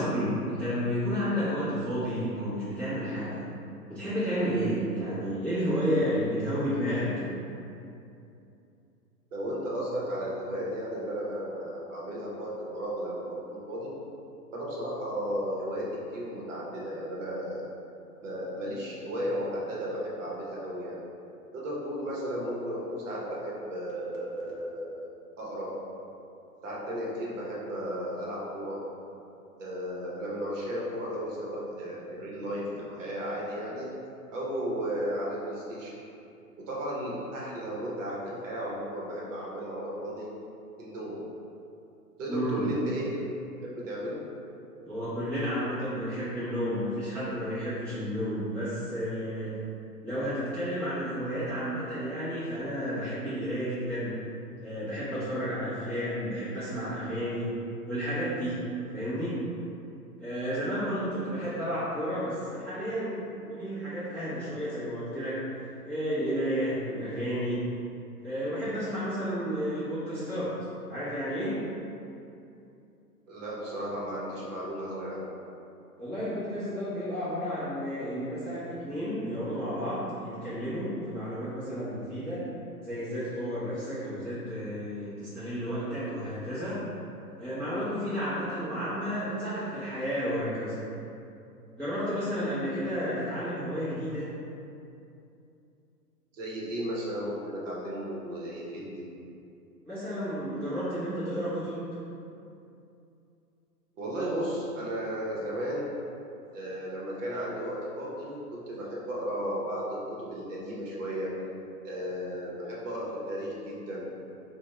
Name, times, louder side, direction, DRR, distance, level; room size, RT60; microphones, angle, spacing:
voice 1, 0.0-3.4 3.9-7.3 42.3-42.7 44.8-49.5 50.0-54.1 54.6-57.6 57.8-58.6 58.9-59.4 60.2-65.4 65.8-67.6 68.2-70.5 70.9-71.7 76.0-82.4 82.8-86.8 87.4-90.7 91.8-94.3 99.9-101.8, equal, 5° left, -17 dB, 0.7 m, -31 dB
voice 2, 9.3-13.9 14.5-17.7 18.2-21.0 21.5-25.0 25.4-25.8 26.6-28.8 29.6-33.9 34.3-35.9 36.6-40.3 40.8-41.2 42.2-43.2 43.6-44.2 73.3-75.3 96.3-99.1 104.0-105.9 106.5-111.3 111.8-114.1, equal, 50° right, -5 dB, 0.9 m, -34 dB
3.5 x 2.3 x 3.0 m, 2.7 s
hypercardioid pair, 120°, 47 cm